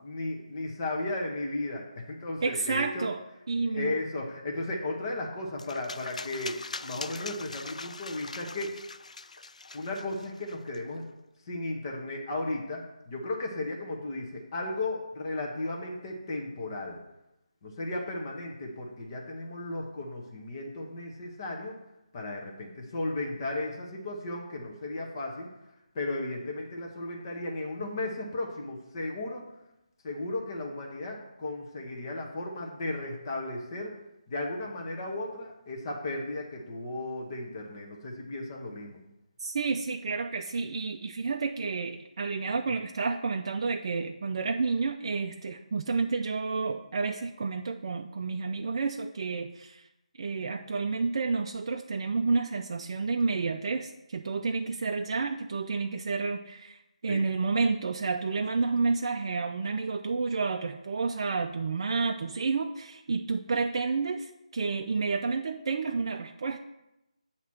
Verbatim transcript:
ni, ni sabía de mi vida. Entonces, exacto. De hecho, y... Eso. Entonces, otra de las cosas para, para que más o menos expresar mi punto de vista es que una cosa es que nos quedemos sin internet ahorita. Yo creo que sería, como tú dices, algo relativamente temporal. No sería permanente porque ya tenemos los conocimientos necesarios para de repente solventar esa situación, que no sería fácil, pero evidentemente la solventarían en unos meses próximos. Seguro, seguro que la humanidad conseguiría la forma de restablecer de alguna manera u otra esa pérdida que tuvo de internet. No sé si piensas lo mismo. Sí, sí, claro que sí. Y, y fíjate que alineado con lo que estabas comentando de que cuando eras niño, este, justamente yo a veces comento con, con mis amigos eso, que eh, actualmente nosotros tenemos una sensación de inmediatez, que todo tiene que ser ya, que todo tiene que ser en el momento. O sea, tú le mandas un mensaje a un amigo tuyo, a tu esposa, a tu mamá, a tus hijos, y tú pretendes que inmediatamente tengas una respuesta.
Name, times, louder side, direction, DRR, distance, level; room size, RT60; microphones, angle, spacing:
voice 1, 0.0-3.1 3.6-8.8 9.7-11.0 11.5-17.0 17.6-21.8 22.1-25.5 25.9-29.4 30.0-33.9 34.3-39.0 57.1-57.2, left 2 dB, 30° left, 0 dB, 0.9 m, -35 dB
voice 2, 2.4-4.0 39.4-49.9 50.2-66.6, right 4 dB, 45° right, 4 dB, 0.3 m, -30 dB
sound 1, 5.6-10.8, left 3 dB, 70° left, 0.3 m, -42 dB
8.2 x 2.9 x 6.1 m, 0.92 s
figure-of-eight pair, 160°, 4 cm